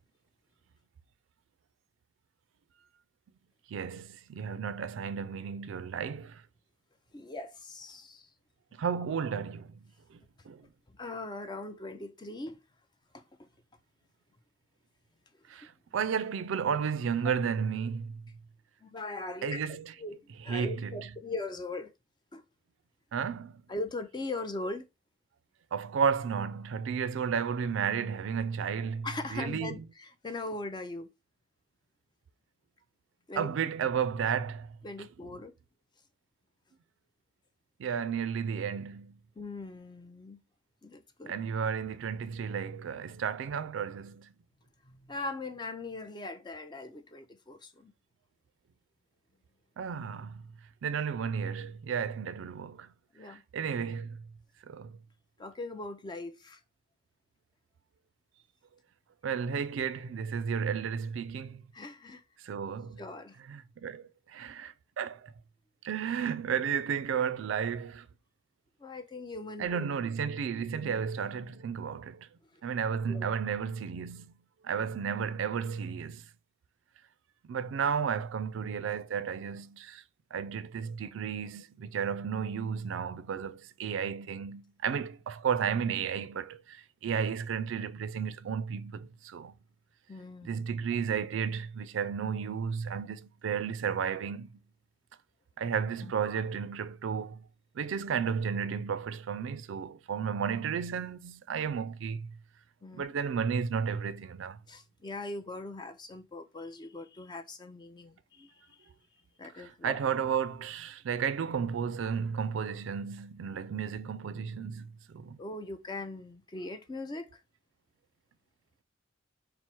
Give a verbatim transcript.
Yes, you have not assigned a meaning to your life. Yes. How old are you? Uh, around twenty-three. Why are people always younger than me? Why are I you just h- thirty? Are you hate it. thirty years old? Huh? Are you thirty years old? Of course not. thirty years old, I would be married, having a child. then, Really? then how old are you? A twenty, bit above that. twenty-four. Yeah, nearly the end. Hmm. That's good. And you are in the twenty-three, like uh, starting out or just. I mean, I'm nearly at the end. I'll be twenty-four soon. Ah, then only one year. Yeah, I think that will work. Yeah. Anyway, so, Talking about life. well, hey kid, this is your elder speaking. So, Sure. when you think about life, Well, I think I human don't know. beings. Recently, recently I started to think about it. I mean, I wasn't, I was never serious. I was never ever serious. But now I've come to realize that I just I did these degrees which are of no use now because of this A I thing. I mean, of course I'm in A I, but A I is currently replacing its own people. So Hmm. these degrees I did which have no use, I'm just barely surviving. I have this project in crypto which is kind of generating profits from me. So for my monetary sense, I am okay. Hmm. But then money is not everything now. Yeah, you got to have some purpose. You got to have some meaning. That is I life. thought about like I do compose um, compositions, you know, like music compositions. So Oh, you can create music?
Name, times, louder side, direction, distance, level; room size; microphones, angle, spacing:
voice 1, 3.7-6.4 8.7-9.7 10.1-10.2 10.5-10.7 15.5-18.2 19.4-19.9 20.5-20.9 23.1-23.6 25.7-29.8 33.4-34.8 37.8-39.2 41.3-44.3 49.8-50.4 50.8-52.9 53.2-54.2 54.7-55.0 59.2-61.6 62.4-63.0 63.5-65.3 65.8-68.1 69.6-72.3 72.6-74.3 74.6-76.2 77.5-80.0 80.3-89.6 90.4-94.6 95.6-97.4 97.7-102.3 102.9-104.6 109.6-115.4, right 7 dB, 70° right, 0.3 m, -33 dB
voice 2, 7.1-8.3 10.9-12.6 13.1-13.5 15.6-15.7 18.8-19.6 20.0-20.2 20.4-21.9 22.3-22.4 23.7-24.8 29.0-31.1 33.3-33.5 34.8-35.5 39.4-40.4 40.8-41.3 44.8-47.9 53.1-53.4 55.4-56.6 61.7-62.2 63.0-63.4 68.8-69.9 70.8-71.0 72.5-72.6 73.1-73.3 90.1-90.5 96.0-96.1 102.8-103.1 104.7-108.9 109.4-110.0 115.4-117.4, left 2 dB, 20° left, 0.4 m, -40 dB
4.4 x 2.0 x 4.3 m
head